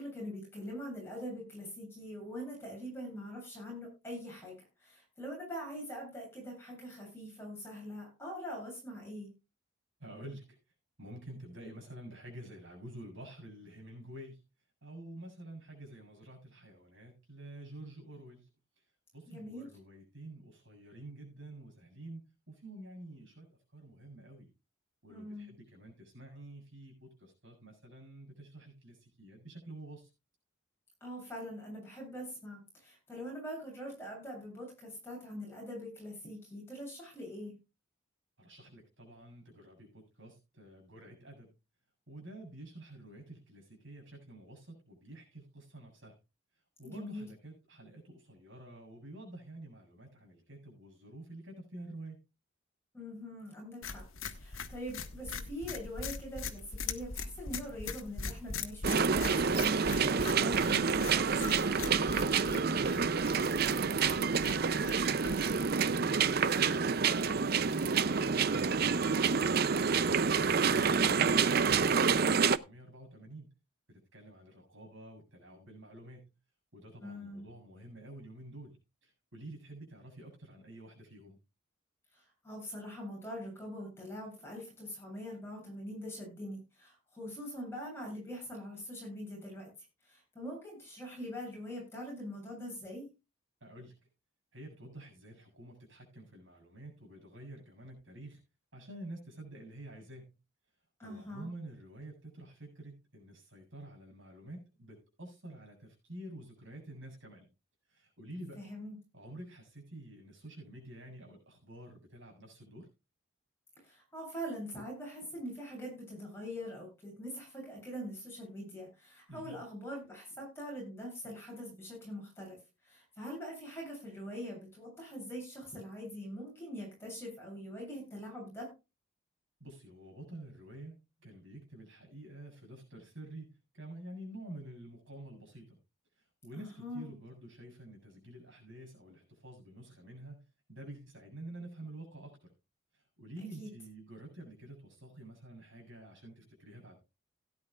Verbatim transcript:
كانوا كانوا بيتكلموا عن الأدب الكلاسيكي وأنا تقريبًا ما أعرفش عنه أي حاجة، فلو أنا بقى عايزة أبدأ كده بحاجة خفيفة وسهلة، أقرا أو أسمع إيه؟ هاقول لِك، ممكن تبدئي مثلًا بحاجة زي العجوز والبحر لهيمنجواي، أو مثلًا حاجة زي مزرعة الحيوانات لجورج أورويل. بُصّي، هو جميل. الروايتين قصيرين جدًا وسهلين وفيهم يعني شوية أفكار مهمة أوي، ولو إمم. بتحبي كمان تسمعي في بودكاستات مثلًا بتشرح الكلاسيكيات بشكل مبسط. آه فعلًا أنا باحب أسمع، فلو أنا بقى قررت أبدأ ببودكاستات عن الأدب الكلاسيكي، ترشح لي إيه؟ أرشح لِك طبعًا تجربي بودكاست آه، جرعة أدب، وده بيشرح الروايات الكلاسيكية بشكل مبسط وبيحكي القصة نفسها. وبرضه جميل. حلقات حلقاته قصيرة وبيوضح يعني معلومات عن الكاتب والظروف اللي كتب فيها الرواية. اهم، عندك حق. طيب بس في رواية كده كلاسيكية بتحس إن هي قريبة من اللي إحنا بنعيشه دلوقتي، زي مثلًا قصص الحب والحرية والحب الحقيقي، في روايات كده بتحسيها في ألف وتسعمية وأربعة وتمانين بتتكلم عن الرقابة والتلاعب بالمعلومات، وده طبعا إمم. موضوع مهم قوي اليومين دول. قولي لي تحبي تعرفي أكتر عن أي واحدة فيهم؟ آه بصراحة موضوع الرقابة والتلاعب في ألف وتسعمية وأربعة وتمانين ده شدني، خصوصًا بقى مع اللي بيحصل على السوشيال ميديا دلوقتي، فممكن تشرح لي بقى الرواية بتعرض الموضوع ده إزاي؟ هاقول لِك، هي بتوضّح إزاي الحكومة بتتحكم في المعلومات وبتغيّر كمان التاريخ عشان الناس تصدّق اللي هي عايزاه. أها. وعمومًا الرواية بتطرح فكرة إن السيطرة على المعلومات بتأثّر على تفكير وذكريات الناس كمان. قولي لي بقى، فهمت. عمرِك حسّيتِ إن السوشيال ميديا يعني أو الأخبار بتلعب نفس الدور؟ آه فعلًا ساعات باحس إن في حاجات بتتغير أو بتتمسح فجأة كده من السوشيال ميديا، أو اهم. الأخبار باحسها بتعرض نفس الحدث بشكل مختلف، فهل بقى في حاجة في الرواية بتوضح إزاي الشخص العادي ممكن يكتشف أو يواجه التلاعب ده؟ بُصّي، هو بطل الرواية كان بيكتب الحقيقة في دفتر سري كما يعني نوع من المقاومة البسيطة. وناس كتير أها. برضه شايفة إن تسجيل الأحداث أو الاحتفاظ بنسخة منها ده بيساعدنا إننا نفهم الواقع أكتر. قولي لي أنتِ أكيد. جربتِ قبل كده توثقي مثلًا حاجة عشان تفتكريها بعدين؟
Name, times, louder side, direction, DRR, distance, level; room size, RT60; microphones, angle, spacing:
voice 1, 0.0-9.3 19.3-19.7 25.1-25.5 31.0-37.5 46.8-47.3 52.9-54.0 54.4-62.7 77.0-77.5 82.1-89.7 90.1-93.1 101.0-101.5 108.6-109.0 113.8-122.6 122.8-128.7 136.5-137.1 143.6-143.7, equal, 10° left, -1 dB, 7.7 m, -43 dB
voice 2, 10.0-10.6 11.0-14.4 14.8-18.5 19.1-24.5 25.0-30.1 38.4-41.5 42.1-46.1 46.8-52.2 70.5-73.5 73.9-76.3 76.7-81.4 93.6-94.0 94.5-98.4 98.7-100.3 101.0-107.5 107.9-108.7 109.1-112.9 119.3-119.6 129.6-135.8 136.4-140.4 140.7-142.4 142.9-147.0, right 1 dB, 65° right, 1 dB, 7.4 m, -49 dB
sound 1, 53.8-65.8, left 4 dB, 85° left, 1.5 m, -41 dB
sound 2, 58.8-72.6, right 5 dB, 50° right, 0.5 m, -28 dB
17.5 x 10.5 x 2.4 m, 0.27 s
head